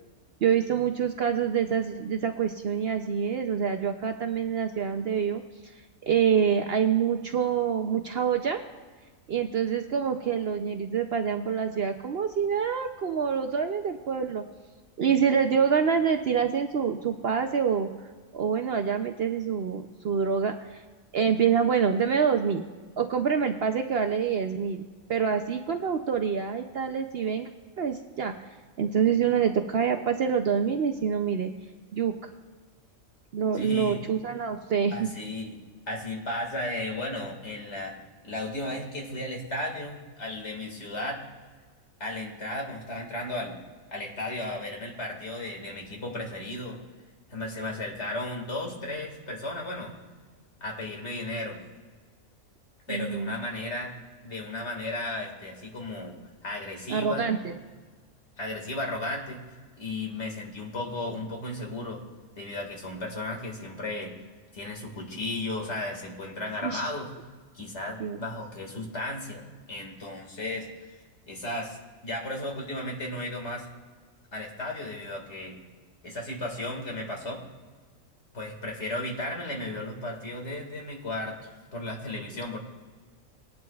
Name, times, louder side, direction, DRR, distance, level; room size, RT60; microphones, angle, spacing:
voice 1, 0.4-5.4 6.0-8.6 9.3-14.4 15.0-17.9 18.3-20.8 21.1-22.6 23.0-24.8 25.1-27.5 27.8-28.3 28.8-31.5 31.9-32.1 33.3-35.1 52.9-53.3 56.9-57.4 66.6-66.9 68.0-68.2, right 7 dB, 60° right, 5 dB, 0.7 m, -26 dB
voice 2, 33.5-34.0 34.9-35.6 35.9-38.0 38.2-41.2 42.0-43.6 43.9-46.8 47.3-49.9 50.6-51.6 52.9-53.9 54.2-57.3 58.4-59.4 59.8-62.0 62.4-64.1 64.5-67.1 67.5-70.9 71.3-71.8 72.0-73.7 74.3-75.6 76.0-77.4 78.3-82.6, left 1 dB, 55° left, 0 dB, 2.2 m, -34 dB
20.0 x 10.5 x 2.3 m, 1.4 s
omnidirectional pair, 1.4 m